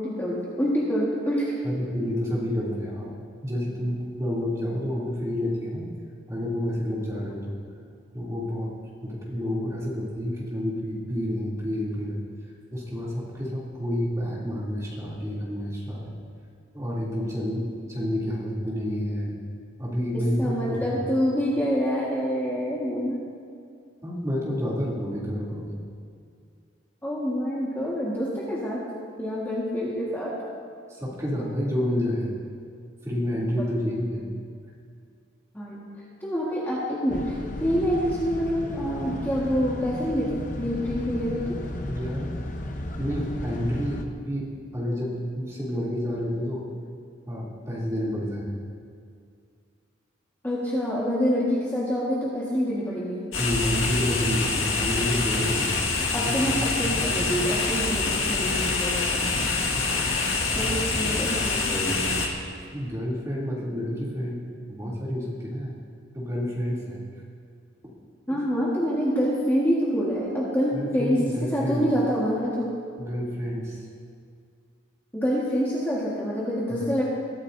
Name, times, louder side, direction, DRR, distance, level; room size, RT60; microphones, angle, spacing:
voice 1, 0.0-1.5 20.1-23.2 27.0-28.8 29.2-30.4 33.6-33.7 35.5-41.6 50.4-53.3 56.1-59.3 60.5-62.2 68.3-72.8 75.1-77.0, equal, 10° left, -7 dB, 1.6 m, -26 dB
voice 2, 1.6-3.1 3.4-5.9 6.3-7.6 8.1-8.7 9.0-12.2 12.7-16.1 16.7-19.4 19.8-21.0 24.0-25.8 30.9-32.3 33.0-34.3 41.9-42.3 43.0-46.7 47.3-48.5 53.4-55.8 56.2-56.5 60.6-61.1 62.7-65.8 66.1-67.0 68.3-68.4 70.7-71.9 73.0-73.9 76.7-76.8, equal, 15° right, -7 dB, 2.9 m, -29 dB
sound 1, 37.1-44.0, left 1 dB, 40° left, 0.9 m, -34 dB
sound 2, 53.3-62.3, left 3 dB, 85° left, 1.9 m, -26 dB
22.5 x 14.0 x 2.7 m, 2.3 s
head